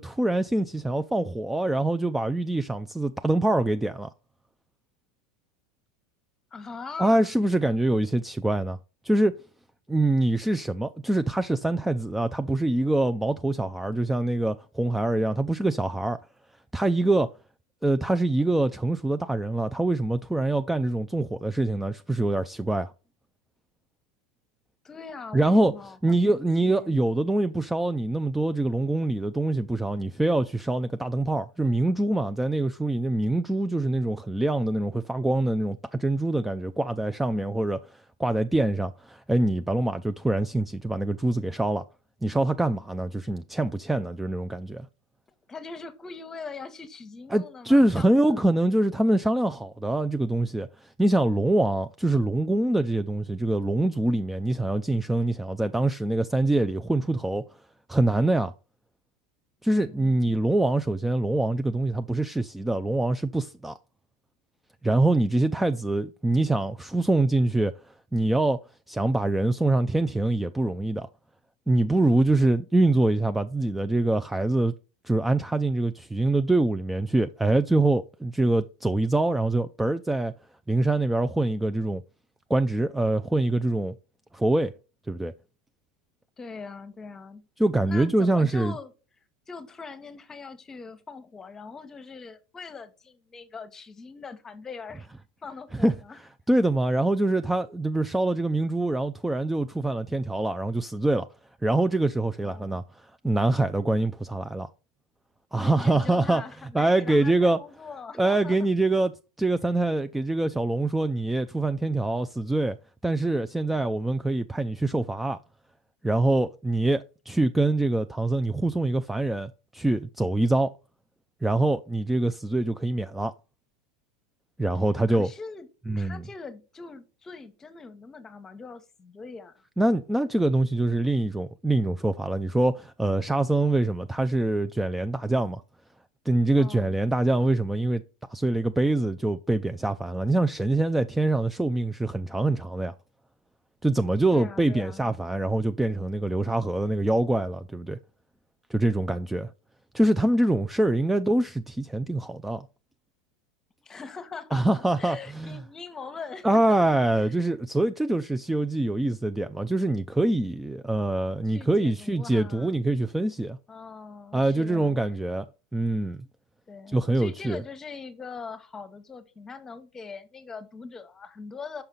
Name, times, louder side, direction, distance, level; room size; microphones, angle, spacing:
voice 1, 0.0-4.1 7.0-8.8 9.0-9.3 9.9-16.2 16.7-17.3 17.8-22.9 25.3-25.7 26.0-37.8 38.2-41.8 42.2-44.9 47.3-57.4 57.9-58.5 59.6-63.8 64.8-67.7 68.1-68.6 68.9-71.1 71.7-74.7 75.0-80.3 80.7-82.0 82.5-83.9 84.3-84.7 85.1-85.3 87.6-88.7 95.8-96.0 96.5-101.3 101.6-104.7 105.5-106.4 106.7-107.6 108.2-109.1 109.4-112.8 113.0-115.4 116.0-120.7 121.4-123.3 124.6-125.3 125.9-126.2 129.8-135.6 136.3-138.0 138.3-142.9 143.8-148.0 148.7-149.5 149.9-152.7 154.5-155.6 156.4-163.6 164.3-165.5 165.7-166.2 166.9-167.6, right 2 dB, 5° right, 0.3 m, -24 dB
voice 2, 6.5-7.3 24.8-27.0 45.5-48.4 59.8-60.4 86.4-87.4 87.8-88.9 89.5-95.1 95.4-96.2 102.4-102.8 105.6-108.6 113.7-114.0 125.1-125.7 125.9-129.5 136.6-137.0 144.3-145.1 153.8-156.8 157.1-157.6 161.4-162.8 163.7-165.0 166.7-171.8, left 4 dB, 20° left, 0.9 m, -41 dB
5.5 x 5.5 x 3.8 m
hypercardioid pair, 105°, 2 cm